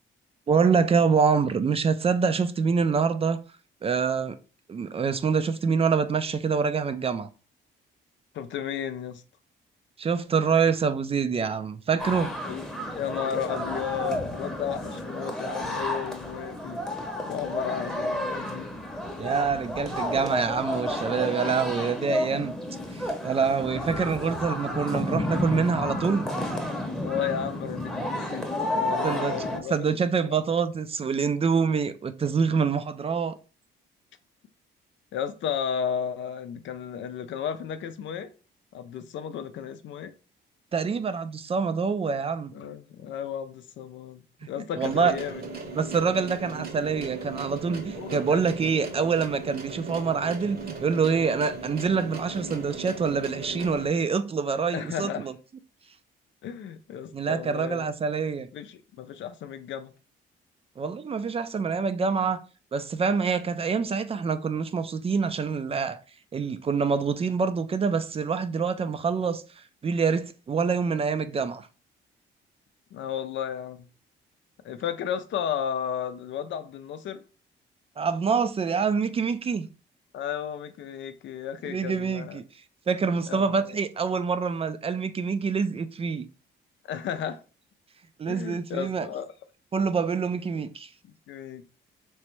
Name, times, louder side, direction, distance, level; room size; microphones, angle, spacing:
voice 1, 0.5-3.4 3.8-4.4 4.7-7.3 10.0-12.3 19.2-22.5 22.9-26.3 29.0-29.3 29.7-33.4 40.7-42.5 44.8-45.1 45.7-55.3 57.1-58.5 60.8-62.4 62.7-66.0 66.3-71.7 78.0-79.7 81.6-82.4 82.9-86.3 88.2-89.1 89.7-90.9, right 5 dB, 30° right, 0.4 m, -26 dB
voice 2, 8.3-9.2 12.4-12.7 13.0-16.8 17.3-18.7 27.0-29.9 35.1-38.3 38.7-40.1 42.5-45.4 48.0-48.7 54.7-55.3 56.4-57.9 58.4-59.9 72.9-73.9 74.6-77.2 80.1-82.4 83.3-83.8 86.8-87.4 88.3-89.3 91.0-91.6, left 8 dB, 70° left, 0.5 m, -33 dB
sound 1, 12.0-29.6, left 1 dB, 5° left, 0.8 m, -31 dB
sound 2, 44.8-53.9, right 3 dB, 50° right, 0.9 m, -38 dB
3.3 x 3.0 x 3.0 m
cardioid pair, 90°, 20 cm